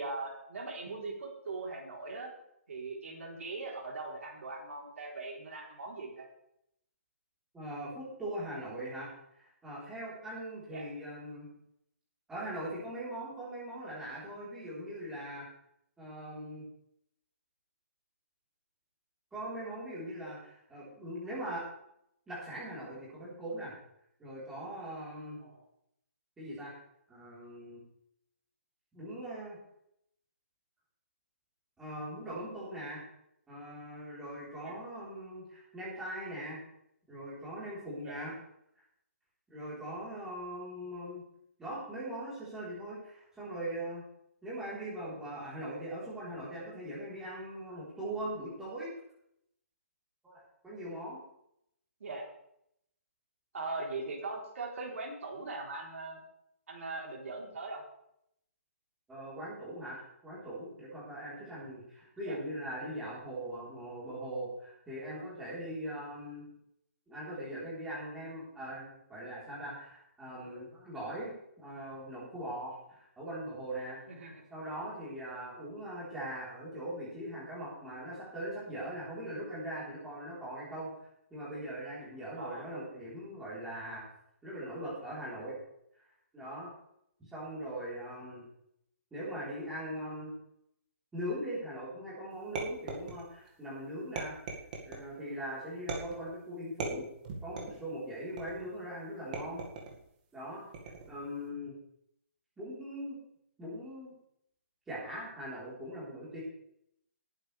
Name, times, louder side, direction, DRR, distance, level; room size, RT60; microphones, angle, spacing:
voice 1, 0.0-2.3 2.7-6.3 10.7-10.9 25.4-25.6 34.6-34.7 38.0-38.2 52.0-52.3 53.5-56.2 56.7-57.8 62.2-62.4 74.1-74.4 82.3-82.6, right 3 dB, 60° right, -1 dB, 3.9 m, -40 dB
voice 2, 7.5-11.5 12.3-15.4 16.0-16.6 19.3-21.6 22.3-23.7 24.2-25.4 26.4-26.8 27.1-27.8 28.9-29.6 31.8-33.0 33.5-36.6 37.1-38.4 39.5-41.2 41.6-44.0 44.4-48.9 50.2-51.2 59.1-66.4 67.1-74.0 74.5-84.0 84.4-85.6 86.3-86.7 87.2-88.4 89.1-90.3 91.1-94.6 94.8-97.0 97.4-99.6 100.3-100.6 101.1-101.7 102.6-103.2 103.6-104.1 104.9-106.4, right 1 dB, 5° right, -9 dB, 4.2 m, -41 dB
bouncy ball on tile, 92.5-93.5 94.1-95.1 95.9-96.3 96.8-97.8 98.4-98.8 99.3-100.0 100.7-101.2, right 4 dB, 30° right, 2.1 m, -39 dB
19.5 x 9.2 x 3.5 m, 0.76 s
hypercardioid pair, 170°, 8 cm